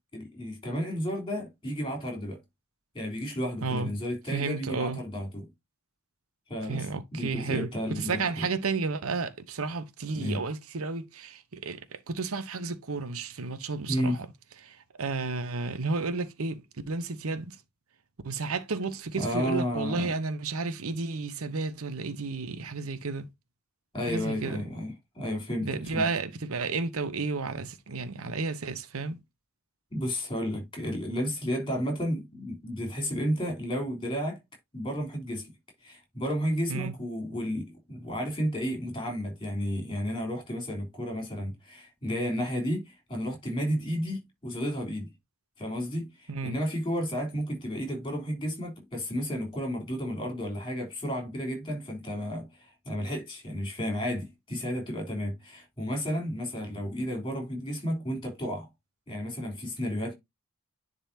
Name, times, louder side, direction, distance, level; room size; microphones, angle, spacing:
voice 1, 0.1-2.4 2.9-5.5 6.5-8.4 10.1-10.4 13.9-14.2 19.2-20.1 23.9-26.0 29.9-34.4 34.7-35.5 35.8-45.1 45.6-58.7 59.1-60.1, equal, 25° left, 3.4 m, -32 dB
voice 2, 4.3-5.0 6.7-7.7 7.9-14.3 14.6-17.6 18.2-23.2 24.0-24.6 25.6-29.2 36.7-36.9 46.3-46.6, right 4 dB, 85° right, 0.9 m, -32 dB
10.5 x 3.9 x 2.7 m
head